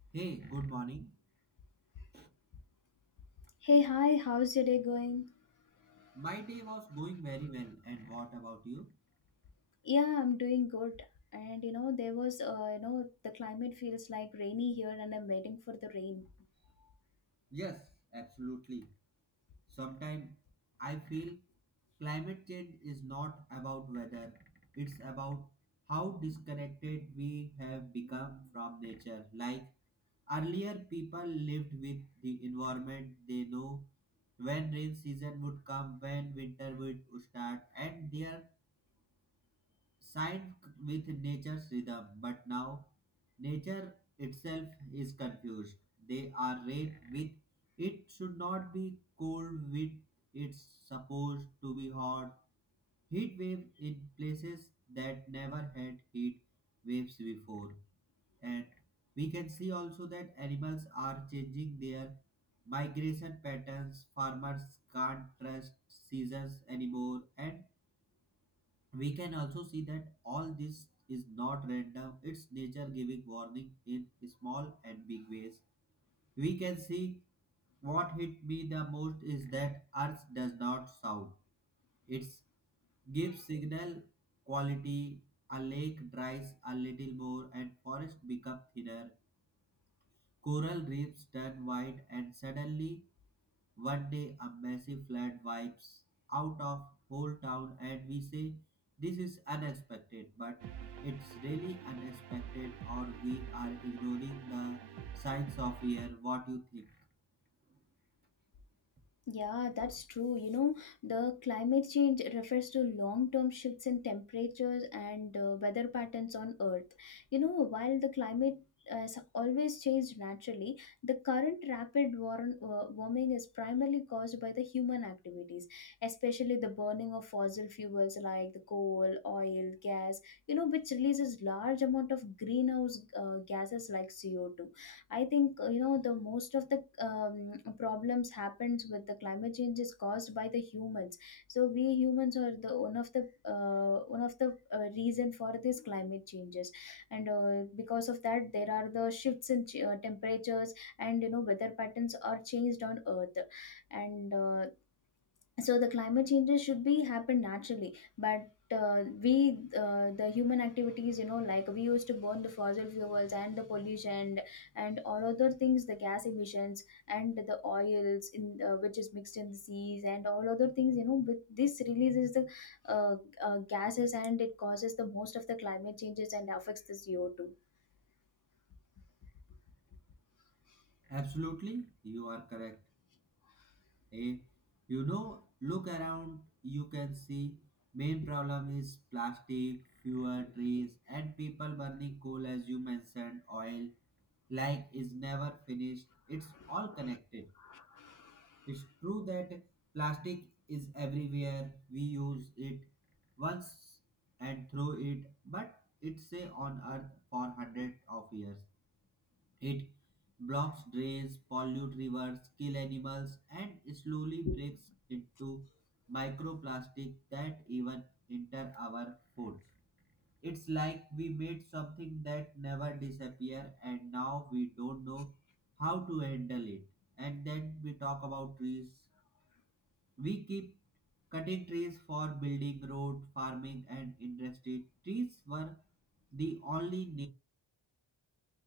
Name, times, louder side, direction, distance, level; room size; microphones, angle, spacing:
voice 1, 0.1-1.1 2.1-2.3 6.1-8.9 16.8-16.9 17.5-18.9 19.7-20.3 20.8-21.4 22.0-24.4 24.7-25.5 25.9-29.7 30.3-33.8 34.4-38.4 40.0-42.8 43.4-45.7 46.0-47.4 47.8-50.0 50.3-52.4 53.1-56.4 56.8-57.8 58.4-58.7 59.2-62.1 62.7-67.6 68.9-75.6 76.4-77.2 77.8-81.3 82.1-82.4 83.1-84.0 84.5-85.2 85.5-89.1 90.4-93.0 93.8-96.0 96.3-98.6 99.0-100.6 101.0-104.8 105.1-106.9 181.1-182.8 184.1-184.4 184.9-187.6 187.9-193.9 194.5-196.0 196.3-197.5 198.7-199.6 199.9-202.9 203.4-204.0 204.4-208.6 209.6-209.9 210.4-214.8 215.1-215.6 216.1-219.6 220.4-225.3 225.8-226.8 227.2-228.9 230.2-230.7 231.3-235.8 236.3-237.3, right 2 dB, 20° right, 0.7 m, -40 dB
voice 2, 3.6-5.2 9.9-10.9 11.3-16.2 109.3-154.7 155.6-177.5 197.7-198.3 214.5-214.6, left 6 dB, 45° left, 0.5 m, -34 dB
sound 1, 100.6-106.1, right 9 dB, 60° right, 0.5 m, -47 dB
2.8 x 2.7 x 3.6 m
wide cardioid pair, 130°, 48 cm